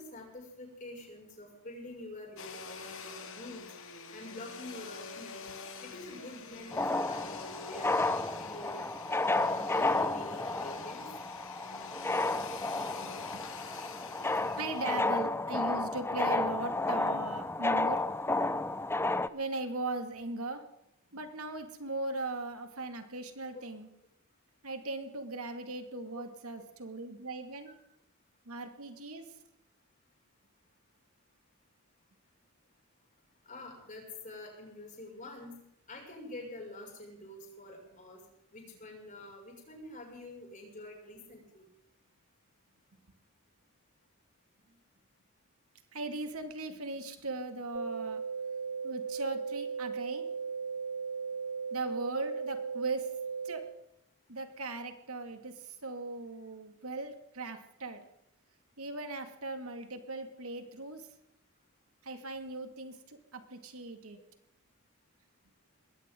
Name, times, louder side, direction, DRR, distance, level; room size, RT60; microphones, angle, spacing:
voice 1, 0.0-3.6 4.1-5.4 5.8-8.8 9.2-11.1 23.5-23.6 25.9-26.2 26.6-26.7 33.4-35.5 35.9-38.2 38.5-41.6, left 2 dB, 35° left, 0 dB, 6.3 m, -47 dB
Domestic sounds home sounds, 2.4-15.2, left 5 dB, 60° left, 2.3 m, -46 dB
sound 1, 6.7-19.3, left 2 dB, 10° left, 0.6 m, -32 dB
voice 2, 13.0-13.5 14.6-18.0 19.3-20.6 21.1-23.9 24.6-27.7 28.5-29.3 45.9-48.2 48.8-50.3 51.7-53.1 53.4-53.7 54.3-58.1 58.8-61.1 62.0-64.2, right 2 dB, 75° right, 6 dB, 2.3 m, -39 dB
sound 2, 47.8-53.8, right 5 dB, 55° right, 1.0 m, -37 dB
21.0 x 18.0 x 3.9 m, 0.81 s
head